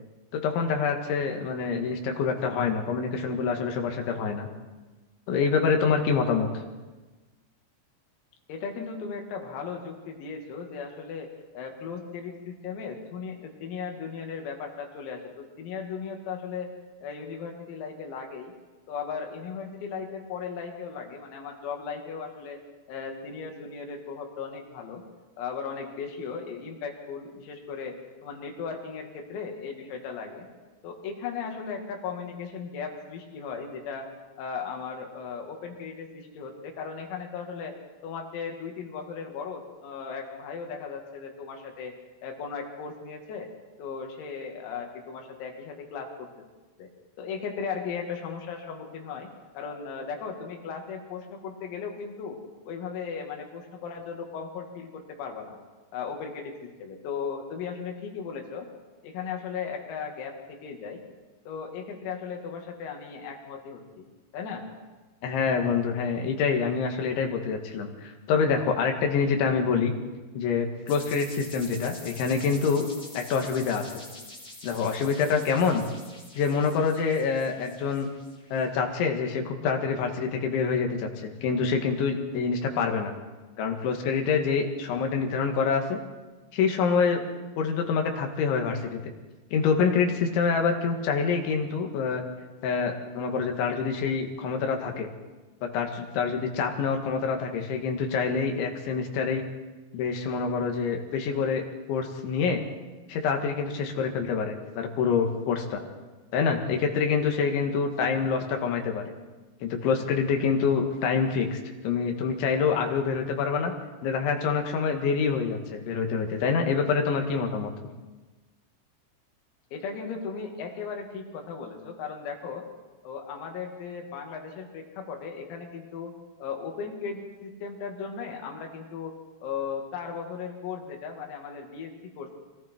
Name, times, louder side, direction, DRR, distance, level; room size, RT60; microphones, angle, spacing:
voice 1, 0.3-4.5 5.3-6.5 65.2-69.9 70.3-72.9 73.1-74.0 74.6-75.8 76.4-78.1 78.5-83.1 83.6-86.0 86.5-87.2 87.6-89.0 89.5-92.2 92.6-95.1 95.6-99.4 99.9-101.6 101.9-102.6 103.1-105.8 106.3-109.1 109.6-111.6 111.8-113.7 114.0-117.7, left 5 dB, 65° left, 3 dB, 4.1 m, -26 dB
voice 2, 8.5-16.7 17.0-18.5 18.9-22.6 22.9-25.0 25.4-28.0 28.2-30.5 30.8-34.1 34.4-37.7 38.0-41.9 42.2-43.5 43.8-46.3 46.8-46.9 47.2-49.3 49.5-52.4 52.6-55.6 55.9-58.7 59.0-61.0 61.5-64.1 64.3-64.7 119.7-122.7 123.0-126.1 126.4-129.1 129.4-132.3, left 6 dB, 80° left, 3 dB, 5.0 m, -37 dB
sound 1, 70.9-78.7, left 1 dB, 15° left, 2.8 m, -46 dB
30.0 x 23.5 x 4.6 m, 1.2 s
omnidirectional pair, 6.0 m